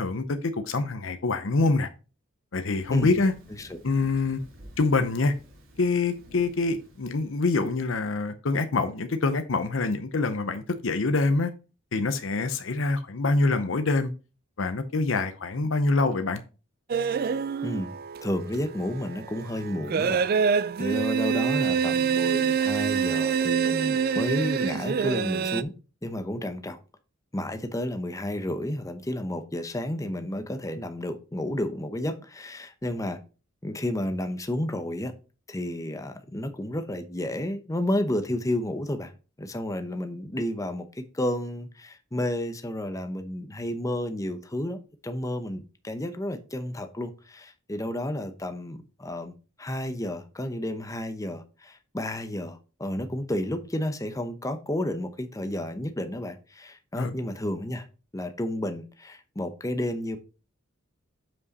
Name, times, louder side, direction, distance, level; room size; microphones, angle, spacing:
voice 1, 0.0-1.9 2.5-3.3 3.8-4.4 4.8-5.3 5.8-11.5 11.9-14.1 14.6-16.4 56.9-57.1, left 3 dB, 70° left, 0.7 m, -25 dB
Thunder, 2.8-8.2, equal, 75° right, 2.7 m, -52 dB
sound 1, 16.9-25.6, right 6 dB, 50° right, 0.4 m, -26 dB
voice 2, 18.2-20.2 20.8-25.7 26.0-26.8 27.3-33.2 33.6-35.1 35.5-39.1 39.4-49.3 49.6-57.9 58.1-60.2, left 1 dB, 15° left, 0.8 m, -31 dB
7.5 x 5.5 x 4.1 m
head